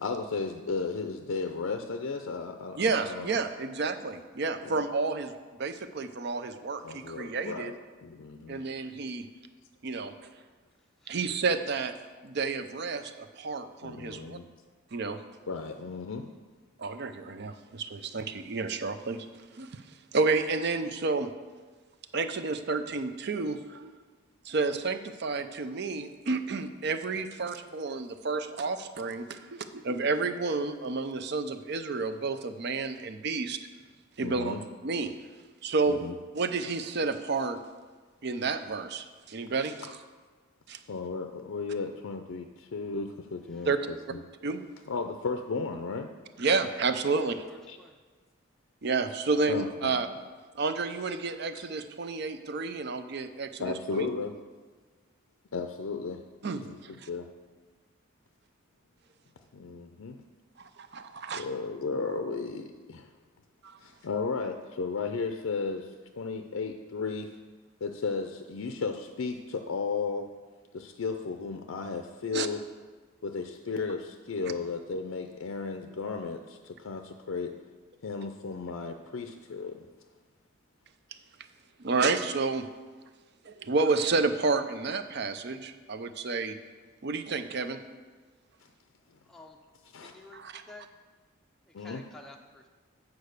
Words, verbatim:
I was gonna say uh, his day of rest, I guess. I, I yes, yeah, exactly. Yeah, from all his, basically from all his work he created, right. mm-hmm. and then he, you know, he set that day of rest apart from his work, you know. Right. Mm-hmm. Oh, I'll drink it right now. Yes, please. Thank you. You got a straw, please? Okay, and then so Exodus thirteen two says, "Sanctify to me every firstborn, the first offspring of every womb among the sons of Israel, both of man and beast, it belongs to me." So what did he set apart in that verse? Anybody? Oh, where, where are you at? twenty-three two. thirteen two. Oh, the firstborn, right? Yeah, absolutely. Yeah, so then, uh, Andre, you want to get Exodus twenty-eight three, and I'll get Exodus twenty. Absolutely. Absolutely. mm-hmm. Where, where are we? All right, so right here it says twenty-eight three. It says, "You shall speak to all the skillful whom I have filled with a spirit of skill, that they make Aaron's garments to consecrate him for my priesthood." All right, so what was set apart in that passage, I would say, what do you think, Kevin? Um, can you repeat that? It kind of mm-hmm. cut out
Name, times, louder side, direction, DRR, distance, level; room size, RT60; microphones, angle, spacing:
voice 1, 0.0-3.4 4.6-4.8 6.8-7.7 8.0-8.6 13.8-14.5 15.5-16.3 34.2-34.6 35.9-36.2 40.9-44.2 44.9-46.1 47.7-47.8 49.5-50.0 51.5-51.7 53.6-54.3 55.5-56.2 56.6-56.8 57.1-57.3 59.5-60.2 61.3-63.1 63.8-67.3 67.8-70.3 70.7-72.6 73.2-77.5 78.0-79.9 89.9-90.3 91.7-92.0, left 4 dB, 70° left, 6 dB, 0.5 m, -34 dB
voice 2, 2.8-5.3 5.6-7.7 8.5-9.3 9.8-10.1 11.1-11.9 12.2-14.4 14.9-15.2 16.8-19.3 19.5-19.8 20.1-21.3 22.1-23.9 24.5-33.6 34.2-34.6 34.8-35.1 35.6-36.0 36.3-37.6 38.2-39.8 40.7-40.8 43.7-43.8 44.4-44.6 46.4-47.4 48.8-50.1 50.5-54.1 56.4-57.1 60.6-61.4 63.6-63.8 72.3-72.5 81.8-82.7 83.4-86.6 87.0-87.8 90.3-90.6, right 4 dB, 50° right, 10 dB, 0.5 m, -30 dB
voice 3, 47.1-48.0 89.3-89.6 90.0-90.9 91.7-92.7, left 2 dB, ahead, 0 dB, 0.5 m, -51 dB
8.4 x 4.7 x 6.6 m, 1.4 s
head